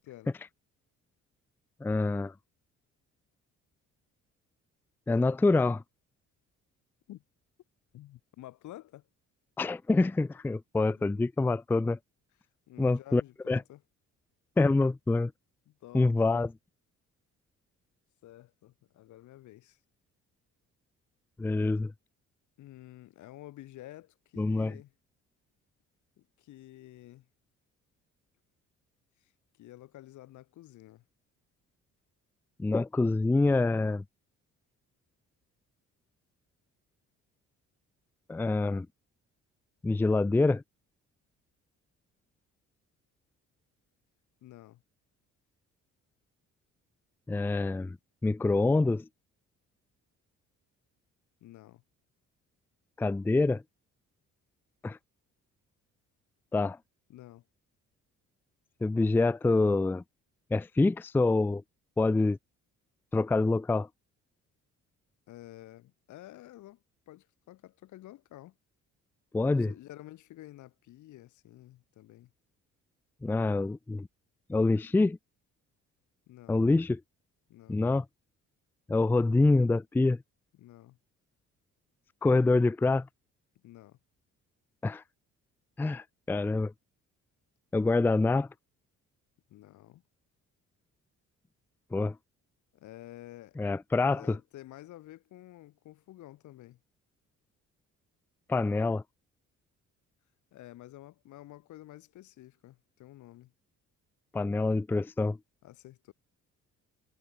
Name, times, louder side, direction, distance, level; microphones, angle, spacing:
voice 1, 1.8-2.3 5.1-5.8 9.6-12.0 12.8-13.2 13.5-13.6 14.6-15.3 15.9-16.5 21.4-21.9 24.4-24.7 32.6-34.0 38.3-38.9 39.8-40.6 47.3-48.0 48.2-49.1 53.0-53.6 54.8-55.0 56.5-56.8 58.8-60.0 60.5-61.6 62.0-62.4 63.1-63.9 69.3-69.7 73.2-74.1 74.5-75.2 76.5-77.0 77.7-78.0 78.9-80.2 82.2-83.1 84.8-85.0 85.8-86.7 87.7-88.5 91.9-92.1 93.6-94.4 98.5-99.0 104.3-105.4, left 3 dB, 5° left, 0.4 m, -26 dB
voice 2, 7.9-9.1 11.0-11.1 12.7-13.8 15.6-16.3 18.2-19.8 22.6-24.9 26.2-27.3 29.2-29.3 29.6-31.0 44.4-44.8 51.4-51.8 57.1-57.4 65.3-68.5 69.4-72.3 76.3-76.6 77.5-77.8 80.5-81.0 83.6-84.0 89.5-90.0 92.7-93.6 94.1-96.8 100.5-103.5 105.6-106.1, left 15 dB, 85° left, 6.9 m, -50 dB
cardioid pair, 175°, 29 cm